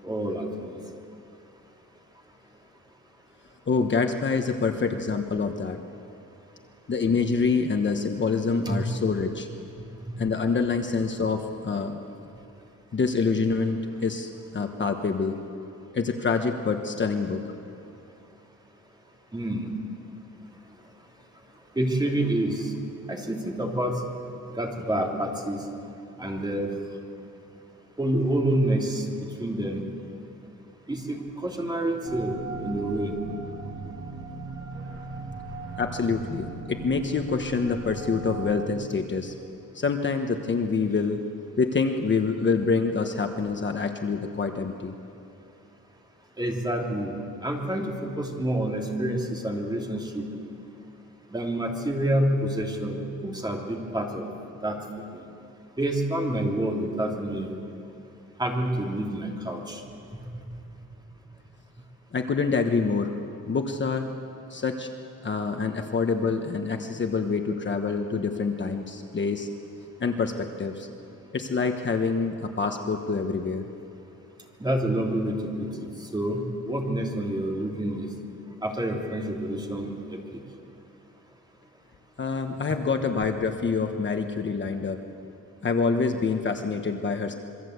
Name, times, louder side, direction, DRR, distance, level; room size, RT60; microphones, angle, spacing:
voice 1, 0.0-0.7 8.6-8.9 10.1-10.2 19.3-19.7 21.7-22.7 23.1-23.9 24.5-25.6 26.2-26.7 28.0-29.8 30.9-32.4 32.6-33.1 46.4-47.1 47.4-50.3 51.3-54.3 54.6-54.8 55.1-55.2 55.8-57.5 58.4-59.8 60.3-60.4 74.6-75.7 76.1-78.1 78.6-80.2, right 1 dB, 15° right, 0 dB, 3.2 m, -28 dB
voice 2, 3.7-5.8 6.9-9.5 10.2-12.0 12.9-15.4 15.9-17.4 35.8-39.3 39.7-41.2 41.6-44.9 62.1-63.1 63.5-64.1 64.5-64.9 65.2-69.5 70.0-70.9 71.3-73.7 82.2-85.0 85.6-87.3, left 4 dB, 35° left, 5 dB, 1.3 m, -26 dB
sound 1, 32.0-38.6, right 4 dB, 45° right, 2.8 m, -38 dB
27.0 x 23.0 x 8.1 m, 2.6 s
wide cardioid pair, 160°, 31 cm